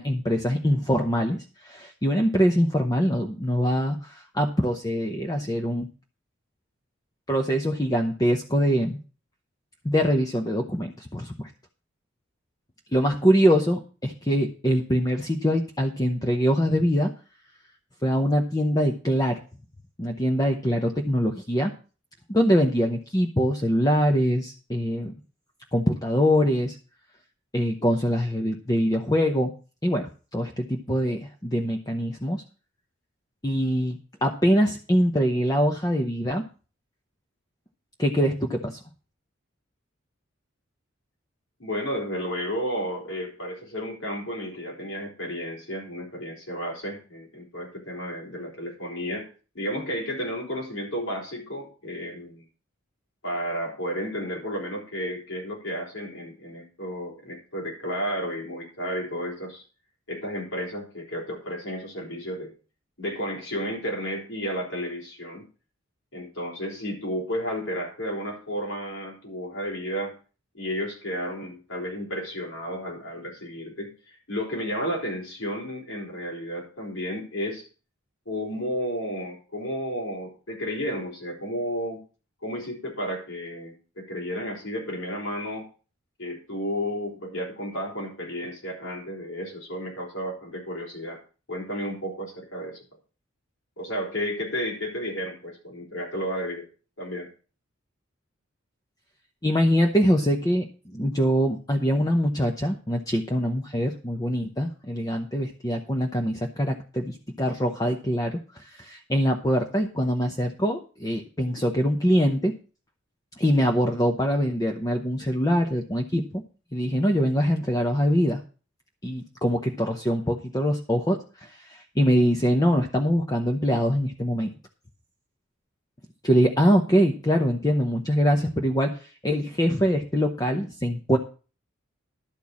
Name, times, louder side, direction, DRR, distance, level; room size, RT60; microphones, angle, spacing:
voice 1, 0.0-5.9 7.3-9.0 9.8-11.5 12.9-17.1 18.0-19.4 20.0-21.7 22.3-25.1 25.7-26.8 27.5-29.5 29.8-32.4 33.4-36.4 38.0-38.8 99.4-112.5 113.4-116.4 116.7-118.4 119.0-124.5 126.2-131.2, equal, 20° left, 3 dB, 0.8 m, -23 dB
voice 2, 41.6-49.3 49.5-52.4 53.2-59.6 60.1-62.5 63.0-65.5 66.1-70.2 70.5-77.7 78.3-82.0 82.4-85.7 86.2-91.2 91.5-92.8 93.8-96.7 97.0-97.3, equal, 80° left, -1 dB, 4.3 m, -32 dB
11.5 x 4.6 x 8.3 m, 0.36 s
head